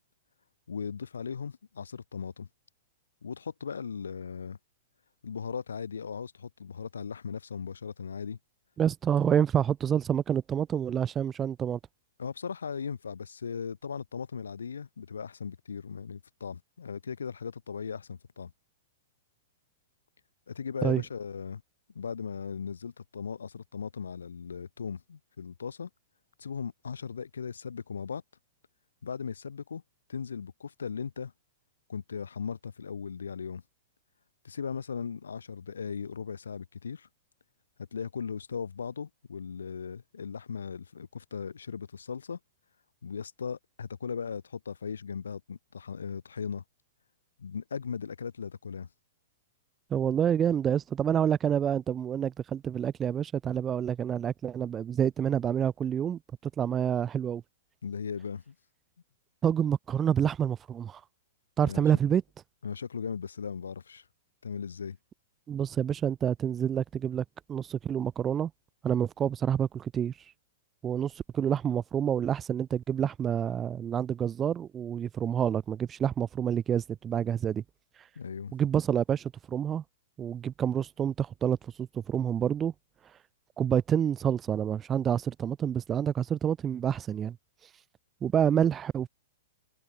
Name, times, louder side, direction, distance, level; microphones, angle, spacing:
voice 1, 0.7-2.5 3.2-4.6 5.2-8.4 12.2-18.5 20.5-21.6 21.9-25.9 26.4-28.2 29.0-29.8 30.1-31.3 31.9-33.6 34.4-37.1 37.9-42.4 43.0-46.6 47.4-48.9 57.8-58.5 61.6-61.8 62.6-64.0 64.4-65.0 78.2-78.5, left 6 dB, 70° left, 2.7 m, -38 dB
voice 2, 8.8-11.8 20.8-21.0 49.9-56.2 56.6-57.4 59.4-61.0 61.6-62.2 65.5-68.5 68.8-70.1 70.8-77.6 78.5-79.8 80.2-82.7 83.6-87.4 88.2-89.1, right 9 dB, 20° right, 1.7 m, -28 dB
figure-of-eight pair, 105°, 0 cm